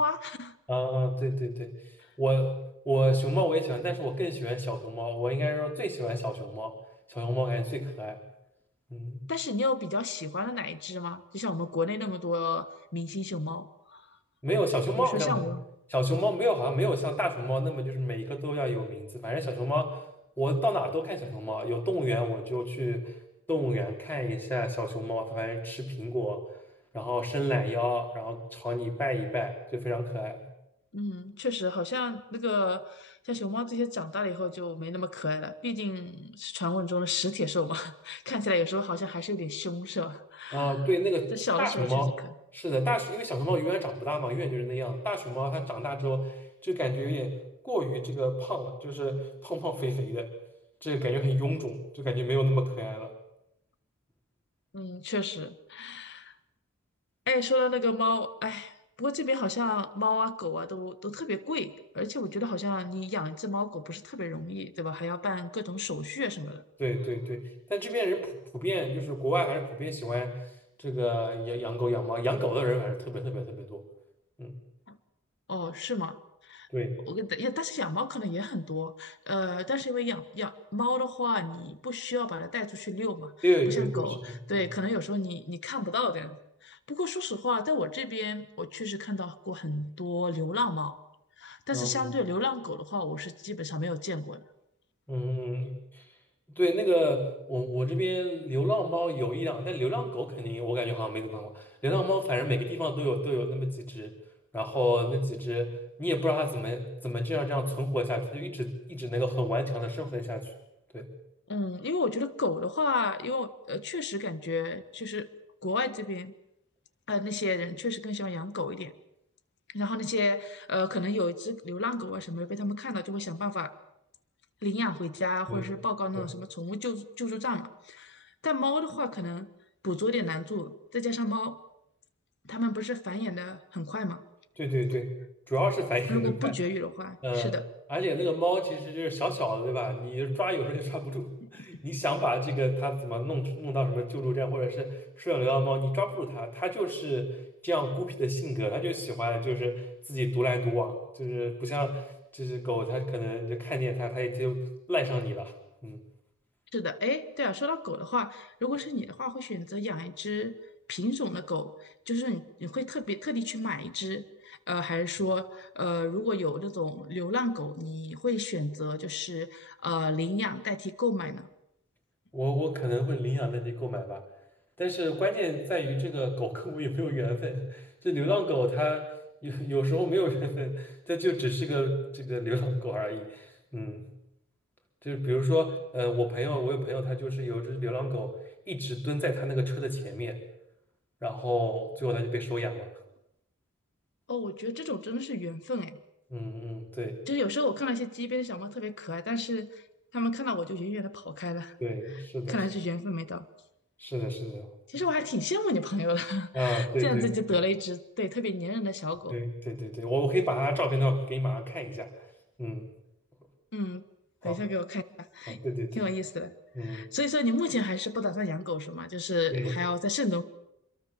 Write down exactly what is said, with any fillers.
花。啊，对对对，我我熊猫我也喜欢，但是我更喜欢小熊猫，我应该说最喜欢小熊猫，小熊猫感觉最可爱。嗯。但是你有比较喜欢的哪一只吗？就像我们国内那么多明星熊猫，没有小熊比如猫好像说像我，小熊猫没有好像没有像大熊猫那么就是每一个都要有名字，反正小熊猫我到哪都看小熊猫，有动物园我就去动物园看一下小熊猫，反正吃苹果，然后伸懒腰，然后朝你拜一拜，就非常可爱。嗯，确实好像那个像熊猫这些长大了以后就没那么可爱了，毕竟是传闻中的食铁兽嘛，看起来有时候好像还是有点凶，是吧？啊，对，那个这小的时候大熊确实可爱。猫是的，大熊因为小熊猫永远长不大嘛，永远就是那样。大熊猫它长大之后就感觉有点过于这个胖了，就是胖胖肥肥的，这个感觉很臃肿，就感觉没有那么可爱了。嗯，确实。哎，说到那个猫，哎，不过这边好像猫啊、狗啊都都特别贵，而且我觉得好像你养一只猫狗不是特别容易，对吧？还要办各种手续啊什么的。对对对，但这边人普普遍就是国外还是普遍喜欢这个养养狗养猫，养狗的人还是特别特别特别多。嗯，哦，是吗？我对，跟也，但是养猫可能也很多，呃，但是因为养养猫的话，你不需要把它带出去遛嘛，不对对对，是像狗，的。对，可能有时候你你看不到这样子。不过说实话，在我这边，我确实看到过很多流浪猫，但是相对嗯流浪狗的话，我是基本上没有见过的。嗯，对，那个我我这边流浪猫有一两，但流浪狗肯定我感觉好像没怎么看过。流浪猫反正每个地方都有都有那么几只，然后那几只你也不知道它怎么怎么这样这样存活下去，它就一直一直能够很顽强的生存下去。对，嗯，因为我觉得狗的话，因为呃，确实感觉就是国外这边，呃，那些人确实更喜欢养狗一点。然后那些呃，可能有一只流浪狗啊什么的被他们看到，就会想办法领养回家，或者是报告那种什对么宠物救救助站嘛。但猫的话，可能捕捉有点难度，再加上猫，它们不是繁衍的很快嘛，对对对，主要是繁衍的快。如果不绝育的话，是的。嗯，而且那个猫其实就是小小的，对吧？你抓有时候就抓不住，你想把这个它怎么弄弄到什么救助站，或者是收养流浪猫，你抓不住它，它就是这样孤僻的性格，它就喜欢就是自己独来独往，就是不像就是狗，它可能就看见它，它也就赖上你了。嗯。是的，哎，对啊，说到狗的话，如果是你的话，会选择养一只品种的狗，就是你你会特别特地去买一只，呃，还是说，呃，如果有那种流浪狗，你会选择就是呃领养代替购买呢？我我可能会领养那地购买吧，但是关键在于这个狗跟我有没有缘分。这流浪狗它有有时候没有缘分，它就只是个这个流浪狗而已。嗯，就是比如说，呃，我朋友我有朋友他就是有只流浪狗一直蹲在他那个车的前面，然后最后他就被收养了。哦，我觉得这种真的是缘分哎，嗯嗯，对就是有时候我看到一些街边的小猫特别可爱，但是它们看到我就远远的跑开了，对，是的，是的，看来是缘分没到。是的，是的，其实我还挺羡慕你朋友的，啊，这样子就对对得了一只对特别粘人的小狗。对对对对，我我可以把他照片到给你马上看一下。嗯，嗯，等一下给好，我看一下，好，对对挺有对，意思的。嗯，所以说你目前还是不打算养狗是吗？就是还要对。再慎重。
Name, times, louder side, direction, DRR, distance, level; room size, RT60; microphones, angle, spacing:
voice 1, 0.0-0.5 9.3-14.0 15.0-15.6 30.9-40.7 41.3-42.1 54.7-56.3 57.3-66.6 74.9-75.0 75.5-76.2 76.5-76.7 77.1-83.3 83.7-86.4 86.6-91.0 91.4-94.4 111.5-115.3 115.6-116.3 117.1-118.9 119.7-123.7 124.6-129.5 129.8-131.6 132.4-134.2 136.1-137.6 141.6-141.7 156.7-160.6 160.9-171.5 194.3-196.0 197.3-199.7 200.1-201.7 202.5-203.5 204.9-209.4 213.7-214.0 214.4-215.6 215.9-216.5 216.8-220.4, left 3 dB, 60° left, 14 dB, 1.4 m, -31 dB
voice 2, 0.7-1.7 2.2-2.6 2.9-6.8 7.1-8.2 8.9-9.2 14.4-15.5 15.9-20.0 20.4-23.1 23.5-26.4 26.9-30.4 40.5-41.3 41.6-42.1 42.5-47.4 47.6-50.3 50.8-53.1 66.8-67.4 67.7-70.4 70.8-73.8 74.4-74.6 76.7-77.0 83.4-84.1 84.6-84.7 91.7-92.1 95.1-95.8 96.5-104.1 104.5-110.5 110.9-111.1 125.5-125.6 126.2-126.3 134.6-135.1 135.5-136.5 137.2-137.5 137.9-147.4 147.6-152.1 152.3-155.5 155.8-156.0 172.3-174.2 174.8-179.1 179.4-184.1 185.0-188.3 188.7-190.4 191.2-192.9 196.3-197.2 201.8-202.6 204.0-204.7 204.9-205.0 206.5-207.3 209.3-212.1 212.6-212.9 214.4-214.6 215.5-216.0 216.7-217.1 219.5-219.7, equal, 10° left, 3 dB, 3.9 m, -30 dB
26.0 x 23.0 x 7.4 m, 0.80 s
head